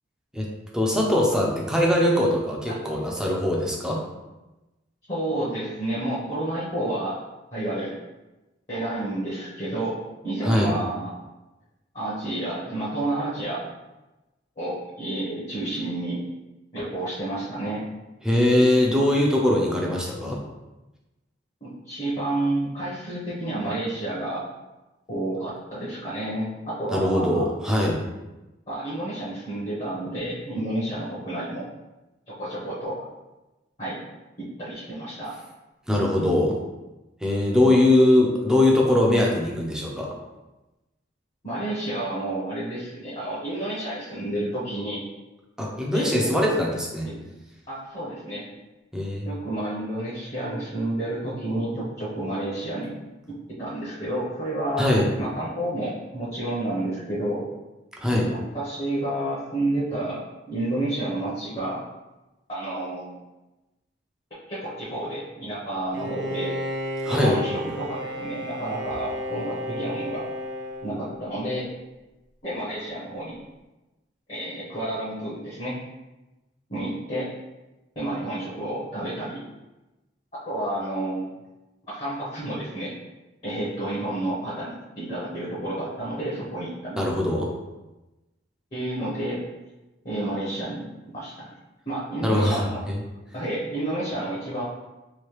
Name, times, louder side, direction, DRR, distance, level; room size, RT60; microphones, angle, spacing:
voice 1, 0.7-4.0 10.4-10.7 18.2-20.4 26.9-28.0 35.9-36.6 37.2-40.1 45.6-47.1 48.9-49.3 54.8-55.1 58.0-58.3 67.0-67.4 87.0-87.5 92.2-93.0, left 1 dB, 5° right, -2 dB, 0.5 m, -21 dB
voice 2, 5.1-7.2 7.5-7.9 8.7-10.0 10.2-11.1 11.9-13.6 14.6-16.2 16.7-17.8 21.6-24.4 25.1-27.5 28.7-31.7 32.4-33.1 33.8-34.0 34.4-35.3 41.4-45.0 45.9-46.6 47.1-47.2 47.7-48.4 49.2-52.9 53.5-54.9 55.2-57.4 58.5-60.2 60.5-61.8 62.5-63.2 64.5-66.6 67.1-70.2 70.8-71.7 72.4-73.4 74.3-75.8 76.7-77.3 78.0-79.4 80.5-81.3 81.9-82.9 83.4-87.0 88.7-89.4 90.0-90.8 91.1-91.5 91.9-92.8 93.3-94.6, right 1 dB, 35° left, -10 dB, 0.9 m, -30 dB
Bowed string instrument, 65.9-71.5, equal, 75° right, 0.5 m, -32 dB
3.1 x 2.8 x 3.1 m, 1.1 s
head